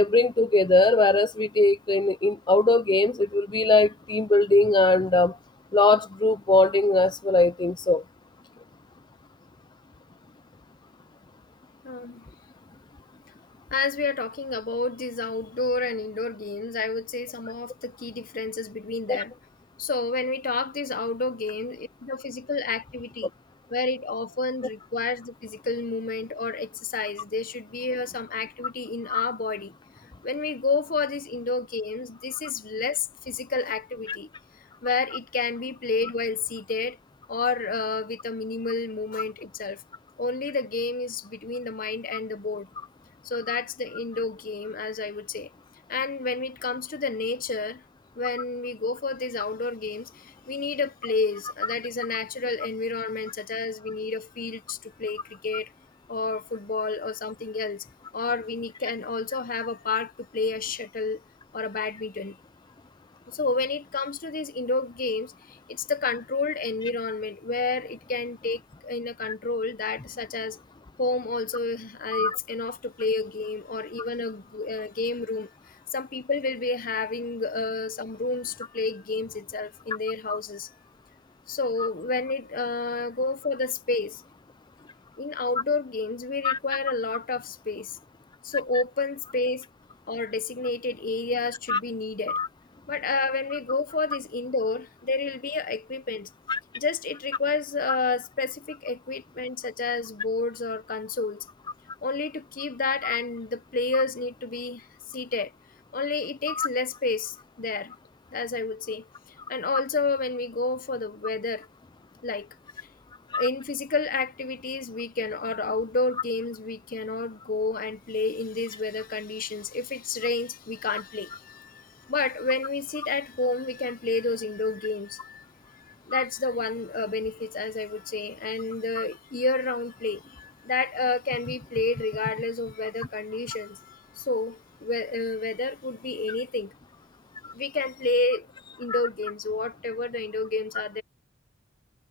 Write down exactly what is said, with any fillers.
bring together, whereas we take in, in outdoor games it will be like team building and um, large group bonding as well, I think so. Um, as we are talking about these outdoor and indoor games, I would say some of the key differences between them. So, when we talk these outdoor games, it's the physical activity where it often requires the physical movement or exercise. There should be uh, some activity in our body. When we go for these indoor games, this is less physical activity where it can be played while seated or uh, with a minimal movement itself. Only the game is between the mind and the board, so that's the indoor game, as I would say. And when it comes to the nature, when we go for these outdoor games, we need a place uh, that is a natural environment, such as we need a fields to play cricket or football or something else, or we need, can also have a park to play a shuttle or a badminton. So when it comes to these indoor games, it's the controlled environment where it can take in a control that, such as home also, uh, it's enough to play a game, or even a, g- a game room. Some people will be having uh, some rooms to play games itself in their houses. So when it uh, go for the space, in outdoor games, we require a lot of space. So, open space or designated areas should be needed. But uh, when we go for this indoor, there will be a equipment. Just it requires uh, specific equipment such as boards or consoles. Only to keep that, and the players need to be seated. Only it takes less space there, as I would say. And also, when we go for the weather, like in physical activities we can, or outdoor games, we cannot go and play in these weather conditions. If it's rains, we can't play, but when we sit at home, we can play those indoor games. That's the one uh, benefits, as I would say. And the year round play, that uh, can be played regardless of weather conditions. So we- uh, weather could be anything, we can play indoor games, whatever the indoor games are there.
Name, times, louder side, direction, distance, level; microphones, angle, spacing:
voice 1, 0.0-5.4 5.7-8.0 19.1-19.2 29.1-29.2 43.5-43.6 69.2-69.3 72.1-72.4 86.4-86.6 91.7-91.8 92.3-92.5 96.5-96.6 103.0-103.2 106.5-106.7 113.3-113.5 126.1-126.2 129.0-129.1 137.4-137.5 138.9-139.0, left 2 dB, 25° left, 0.6 m, -21 dB
voice 2, 11.8-12.3 13.7-19.3 19.8-23.3 23.7-29.7 30.2-34.3 34.8-37.0 37.3-39.8 40.2-42.7 43.2-45.5 45.9-47.8 48.2-55.7 56.1-57.9 58.1-61.2 61.5-62.4 63.3-70.6 71.0-75.5 75.9-80.7 81.5-84.2 85.2-87.9 88.4-89.7 90.1-92.4 92.9-96.3 96.7-101.4 102.0-104.8 105.1-105.5 105.9-108.0 108.3-109.0 109.5-111.7 112.2-112.5 113.3-125.4 125.9-136.7 137.5-138.5 138.8-141.0, left 3 dB, 50° left, 1.0 m, -30 dB
head